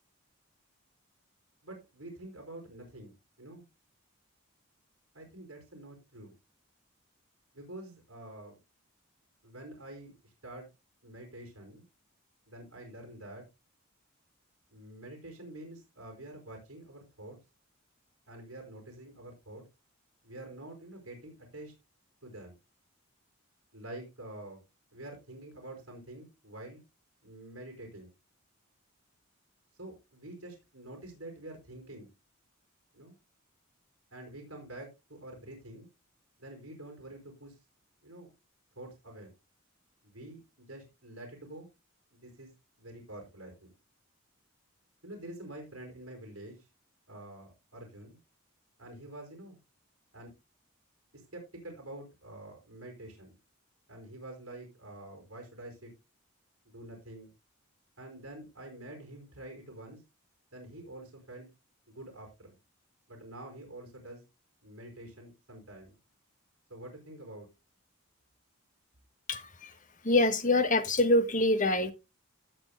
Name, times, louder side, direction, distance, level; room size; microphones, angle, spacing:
voice 1, 1.6-3.6 5.1-6.3 7.5-8.6 9.4-10.7 11.0-11.8 12.5-13.4 14.7-17.4 18.3-19.6 20.2-21.7 22.2-22.6 23.7-24.6 24.9-26.8 27.2-28.1 29.8-32.1 32.9-33.2 34.1-35.9 36.4-37.6 38.0-38.3 38.8-39.3 40.0-41.7 42.2-42.5 42.8-43.7 45.0-46.7 47.1-48.2 48.8-49.6 50.1-50.3 51.1-53.4 53.9-55.9 56.7-57.3 58.0-60.0 60.5-61.5 61.9-62.5 63.1-64.2 64.6-66.0 66.7-67.5, right 1 dB, 70° right, 4.3 m, -47 dB
voice 2, 69.3-69.7 70.0-71.9, left 2 dB, 35° left, 1.1 m, -25 dB
17.0 x 7.0 x 2.2 m
head